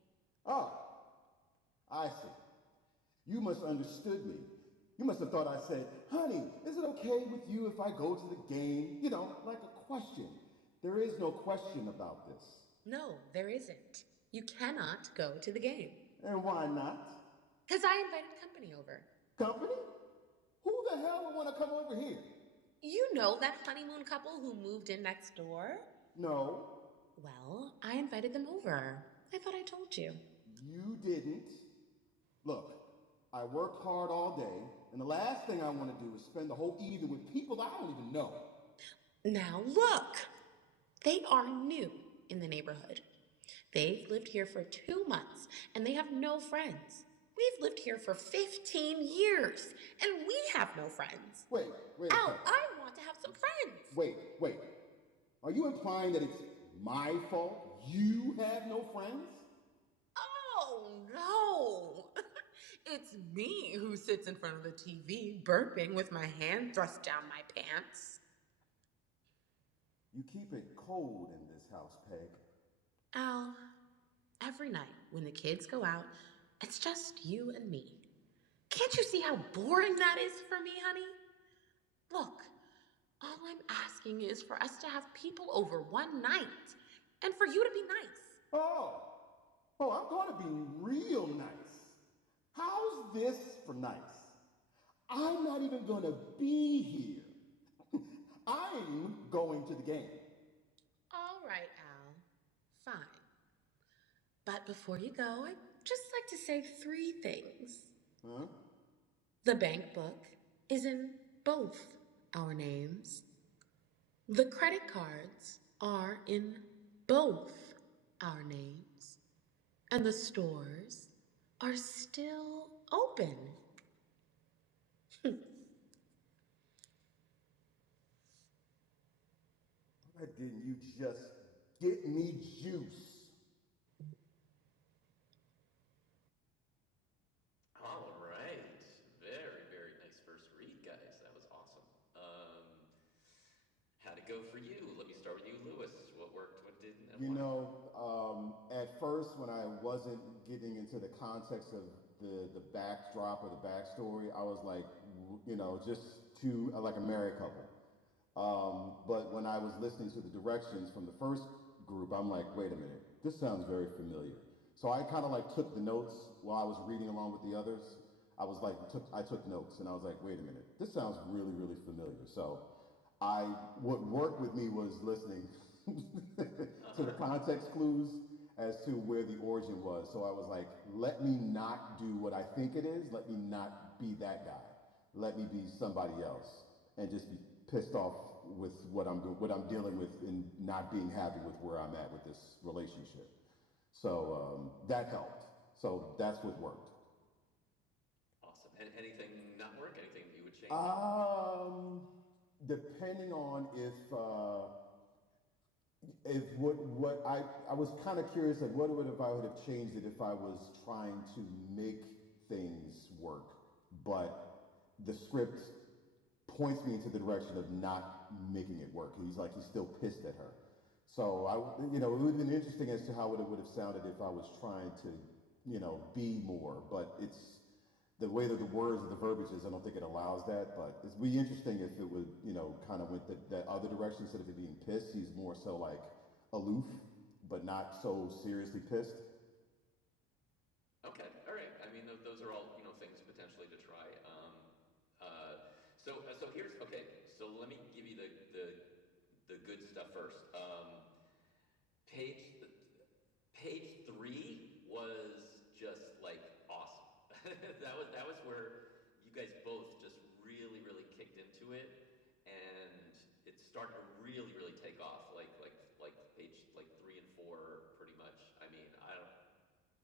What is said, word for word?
Ah, I see. You must have understood me. You must have thought I said, honey, is it okay with you if I go to the game? You know, like a question. There is no question about this. No, there isn't. You cannot go to the game. And why not? Because I invited company over. Company? Who the hell would want to come over here? You know that honeymoon couple who moved in next door? No. Well, I invited them over. I thought I told you. You didn't. Look, I work hard all day, and the last thing I want to do is spend the whole evening with people I don't even know. Now look, they are new in the neighborhood. They've lived here for two months, and they have no friends. We've lived here for fifteen years, and we have no friends. Wait, wait. Al, I want to have some friends. Wait, wait. Are you implying that it's my fault you have no friends? Oh, no. It's me who sits in front of the T V, burping with my hand thrust down my pants. You keep it cold in this house, Peg. Al, every night when the kids go out, it's just you and me. Can't you see how boring that is for me, honey? Look, all I'm asking is for us to have people over one night and for you to be nice. Oh, oh, I'm going to be real nice. How's this for nice? I'm not even going to be here. I'm going to the game. All right, Al. Fine. But before you go, I'd just like to say three things. Huh? The bank book is in both our names. The credit cards are in both our names. And the stores are still open. Why didn't you just get me juice? All right. Very, very nice first read, guys. That was awesome. Um, how'd it go for you? Let me start with you, Lewis. What worked, what didn't, and You why? know, um, at first when I wasn't getting into the context of the, the backdrop or the backstory, I was like, you know, just too, like a married couple. Um, but when I was listening to the directions from the first group, I'm like, wait a minute, this sounds very familiar. So I kind of like took the notes while I was reading along with the others. I was like, took, I took notes and I was like, wait a minute, this sounds really, really familiar. So I, what worked with me was listening to the context clues as to where the origin was. So I was like, let me not do what I think it is. Let me not be that guy. Let me be somebody else and just be pissed off with what I'm what I'm dealing with and not being happy with where I'm at with this relationship. So um, that helped. So that's what worked. Awesome. And anything not work? Anything you would change? Um, depending on if uh, if what what I I was kind of curious like what would if I would have changed it if I was trying to make things work, but the script points me into the direction of not making it work. He's like he's still pissed at her. So I, you know, it would have been interesting as to how it would have sounded if I was trying to, you know, be more. But it's the way that the words and the verbiage is. I don't think it allows that. But it'd be interesting if it would, you know, kind of went the, that other direction instead of it being pissed. He's more so like aloof, but not so seriously pissed. Okay, all right. I mean, those are all, you know, things potentially to try. Um, uh, so, uh, so here's okay. So let me give you the the. The good stuff first. Um, page page three was just like awesome. that was that was where you guys both just really really kicked into it, and it started to really really take off. Like like like page like three and four pretty much. I mean I don't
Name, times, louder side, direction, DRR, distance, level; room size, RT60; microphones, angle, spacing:
voice 1, 1.9-2.3 3.3-4.4 5.0-10.4 10.8-12.6 16.2-17.2 19.4-19.9 20.6-22.2 26.1-26.7 30.5-31.6 32.4-32.7 33.3-38.4 51.5-52.4 53.9-54.6 55.4-56.4 56.7-59.4 70.1-72.3 88.5-89.0 89.8-91.9 92.5-94.3 95.1-97.3 97.9-100.2 108.2-108.5 130.1-131.3 131.8-133.3 147.2-157.6 158.4-161.5 161.9-164.4 164.8-168.0 168.4-172.6 173.2-178.2 178.6-184.7 185.1-186.6 187.0-187.4 187.7-193.3 193.9-195.5 195.8-196.8 200.7-202.1 202.6-204.7 206.0-212.1 212.5-213.4 213.9-214.4 215.0-215.7 216.5-220.5 221.1-225.3 225.6-227.6 228.2-236.0 236.5-237.0 237.4-239.1, left 2 dB, 20° left, 6 dB, 1.1 m, -40 dB
voice 2, 12.9-14.0 14.3-15.9 17.7-19.0 22.8-25.8 27.2-29.0 29.3-30.2 38.8-38.9 39.2-40.3 41.0-41.9 42.3-43.0 43.5-47.0 47.4-51.3 52.1-53.8 60.2-62.2 62.5-68.2 73.1-73.7 74.4-76.3 76.6-77.8 78.7-81.1 82.1-82.5 83.2-86.5 86.9-88.1 101.1-102.1 102.9-103.1 104.5-105.5 105.9-107.8 109.4-110.1 110.7-111.1 111.5-111.9 112.3-113.2 114.3-116.6 117.1-117.7 118.2-119.1 119.9-121.0 121.6-123.6 125.2-125.4 134.0-134.1, right 13 dB, 55° right, 14 dB, 0.7 m, -37 dB
voice 3, 137.7-141.8 142.1-143.6 144.0-147.5 176.8-177.2 198.4-200.8 241.0-244.7 245.2-248.8 249.3-251.7 252.1-252.5 252.9-253.1 253.5-257.0 257.3-261.9 262.5-269.2, left 1 dB, 50° left, 0 dB, 4.1 m, -52 dB
28.5 x 22.0 x 4.3 m, 1.5 s
cardioid pair, 130°, 21 cm